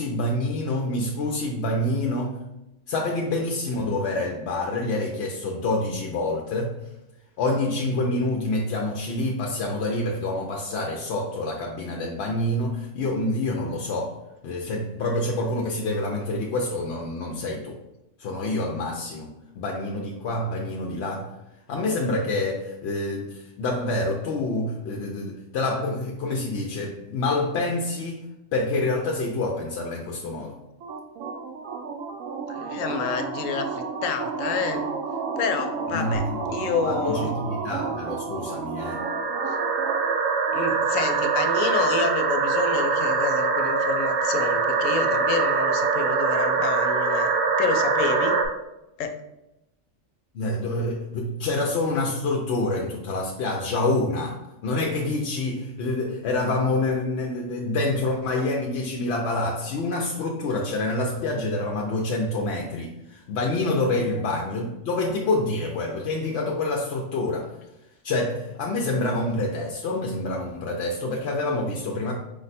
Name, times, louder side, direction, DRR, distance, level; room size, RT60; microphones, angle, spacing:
voice 1, 0.0-2.4 2.9-6.8 7.4-17.8 18.2-21.4 21.7-28.3 28.5-30.6 35.9-39.1 50.3-67.6 68.0-72.2, left 2 dB, 65° left, 0 dB, 0.7 m, -27 dB
sound 1, 30.8-48.5, right 4 dB, 80° right, 1.0 m, -25 dB
voice 2, 32.5-34.8 35.4-36.3 36.5-37.3 39.5-39.6 40.5-48.4 49.0-49.1 64.1-64.2, left 5 dB, 85° left, 6 dB, 1.0 m, -28 dB
5.0 x 2.1 x 4.0 m, 0.91 s
omnidirectional pair, 1.3 m